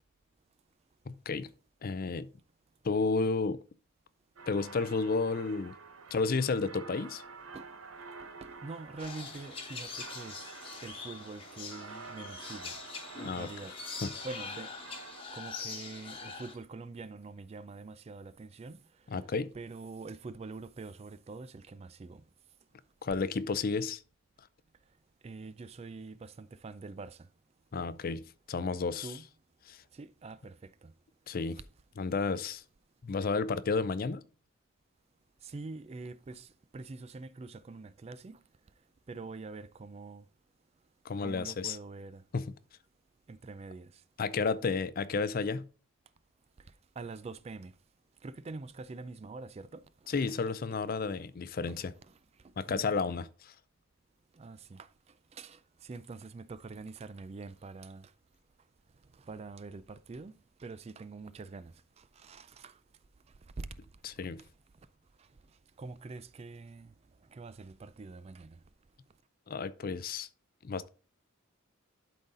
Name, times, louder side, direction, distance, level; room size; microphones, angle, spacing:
voice 1, 1.1-1.5 1.8-2.3 2.8-3.6 4.5-5.7 6.1-7.2 13.2-13.5 14.0-14.1 19.1-19.5 23.0-24.0 27.7-29.1 29.7-29.8 31.3-31.6 32.0-32.6 33.0-34.2 41.0-41.8 42.3-42.5 44.2-45.7 50.1-51.9 52.6-53.5 64.0-64.4 69.5-70.3 70.6-70.9, left 4 dB, 45° left, 0.4 m, -32 dB
sound 1, 4.4-15.2, right 4 dB, 80° right, 0.9 m, -49 dB
voice 2, 8.4-10.5 10.8-12.7 13.1-13.7 14.2-14.7 15.3-18.8 19.5-22.2 25.2-27.3 29.0-29.2 29.9-30.9 35.4-38.4 39.1-40.2 41.2-42.2 43.3-43.9 47.0-47.7 48.2-49.8 51.7-51.8 52.1-52.2 52.7-52.9 54.4-54.9 55.3-58.1 59.1-62.8 63.6-63.7 65.8-66.9 67.3-68.6, right 3 dB, 30° right, 0.3 m, -45 dB
sound 2, 9.0-16.6, left 4 dB, 25° left, 1.2 m, -43 dB
12.0 x 4.0 x 3.7 m
head